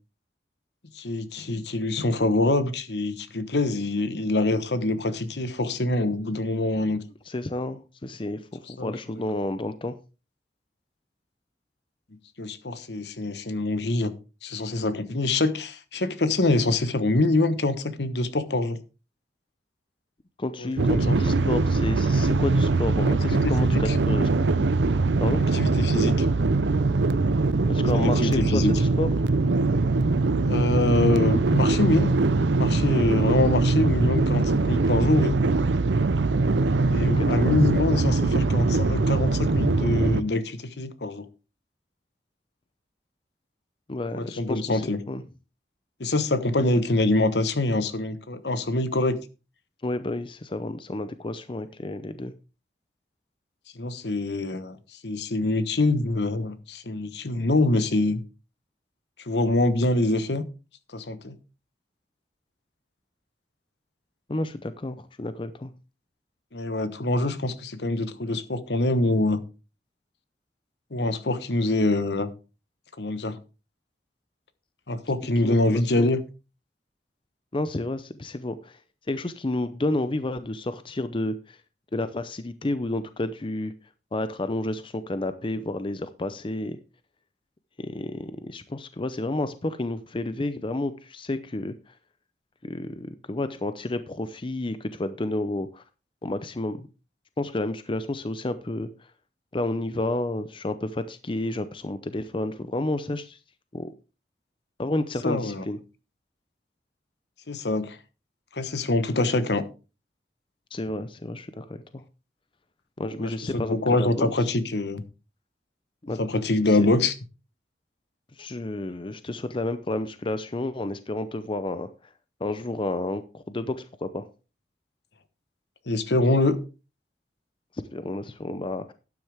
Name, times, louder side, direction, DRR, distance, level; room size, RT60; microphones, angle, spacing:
voice 1, 0.9-7.0 8.8-8.9 12.4-14.1 14.4-18.8 20.6-21.3 23.1-24.0 25.5-26.3 27.9-28.7 30.5-32.1 32.6-35.4 36.8-41.3 44.1-45.0 46.0-49.2 53.7-54.8 55.0-58.2 59.3-60.4 60.9-61.4 66.5-69.4 70.9-72.3 73.0-73.4 74.9-76.2 105.2-105.6 107.5-108.0 108.5-109.6 113.2-115.0 116.2-117.1 125.9-126.6, left 2 dB, 70° left, 12 dB, 1.1 m, -25 dB
voice 2, 7.3-10.0 20.4-24.3 25.2-25.4 27.7-29.1 37.0-37.7 43.9-45.2 49.8-52.3 64.3-65.7 75.4-76.1 77.5-78.8 79.1-81.6 81.9-83.7 84.1-86.8 87.8-91.9 92.6-95.8 96.2-96.9 97.4-98.9 99.5-103.4 103.7-103.9 104.8-105.8 110.7-112.0 113.0-114.3 116.0-116.2 118.4-121.9 122.4-124.3 127.9-128.9, left 2 dB, 30° left, 12 dB, 0.6 m, -31 dB
sound 1, 20.8-40.2, right 3 dB, 85° right, 0.7 m, -22 dB
12.0 x 9.6 x 3.5 m, 0.31 s
head